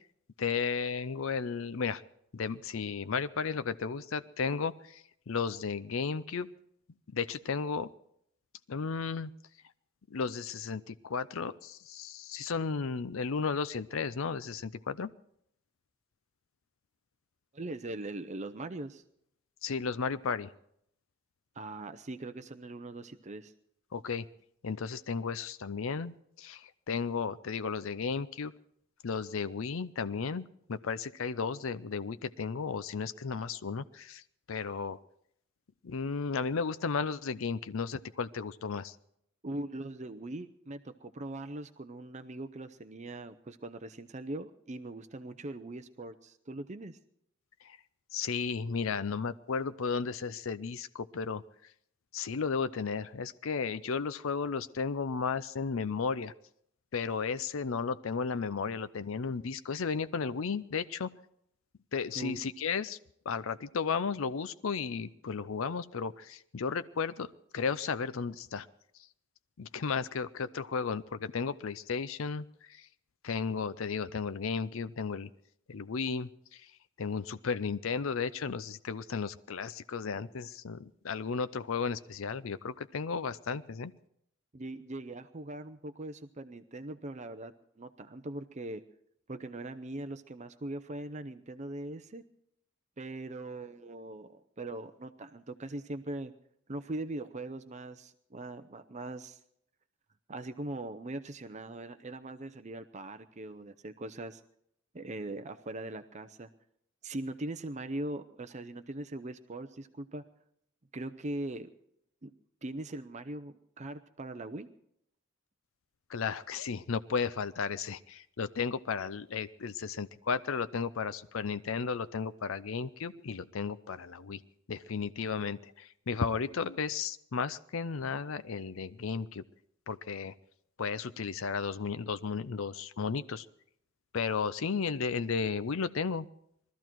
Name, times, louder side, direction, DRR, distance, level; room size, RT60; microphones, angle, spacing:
voice 1, 0.4-2.0 2.3-6.5 7.1-7.9 8.7-9.3 10.1-15.1 19.6-20.5 23.9-24.2 24.6-28.5 29.0-34.2 34.5-35.0 35.8-39.0 47.6-47.8 48.1-51.4 52.1-56.3 56.9-61.1 61.9-63.0 63.3-67.3 67.5-68.7 69.6-72.9 73.2-75.3 75.7-76.7 77.0-83.9 116.1-124.4 124.7-129.4 129.9-130.3 130.8-133.5 134.1-136.3, left 5 dB, 65° left, 13 dB, 0.5 m, -34 dB
voice 2, 17.5-19.0 21.5-23.5 39.4-47.0 62.1-62.4 84.5-88.8 89.3-92.2 93.0-96.3 96.7-99.4 100.3-104.4 104.9-106.5 107.0-110.2 110.9-111.7 112.2-112.3 112.6-114.7, right 2 dB, 35° right, 10 dB, 0.7 m, -41 dB
21.0 x 14.0 x 4.5 m, 0.71 s
head